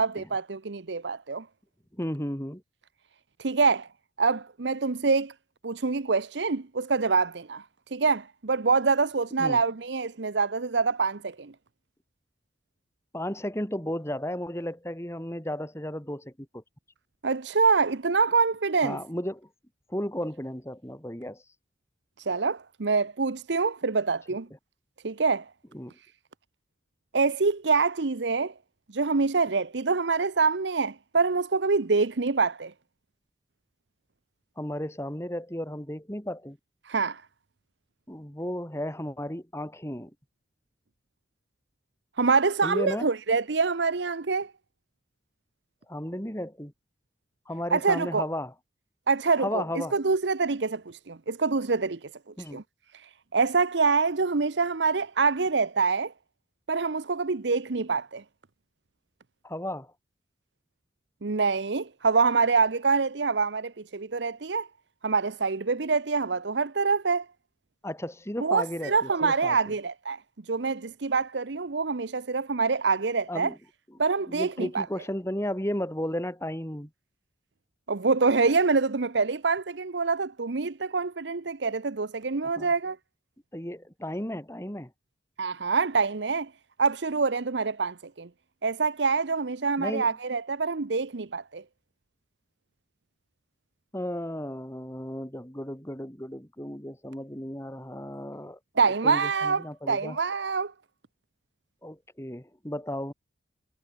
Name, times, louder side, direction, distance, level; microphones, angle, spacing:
voice 1, 0.0-1.4 3.4-3.9 4.2-5.3 5.6-7.6 7.9-11.5 17.2-19.0 22.3-24.5 25.0-25.4 27.1-28.5 28.9-32.7 36.9-37.2 42.2-44.5 47.7-48.2 49.1-49.6 49.9-52.0 52.5-52.6 53.3-56.1 56.7-58.2 61.2-64.7 65.0-67.2 68.4-70.2 70.5-73.5 74.0-74.8 77.9-83.0 85.4-86.5 86.8-88.3 88.6-91.6 98.8-100.7, right 4 dB, 70° right, 0.8 m, -25 dB
voice 2, 1.9-2.6 9.4-9.6 13.1-16.6 18.8-19.5 19.9-21.4 25.7-25.9 34.6-36.6 38.1-40.1 42.6-43.1 45.9-46.7 47.5-48.5 49.4-49.9 52.4-52.6 59.4-59.9 67.8-69.6 73.3-73.6 73.9-74.0 74.3-76.9 82.4-82.7 83.5-84.9 89.8-90.1 93.9-98.6 99.0-100.2 101.8-103.1, left 1 dB, 15° left, 3.6 m, -34 dB
head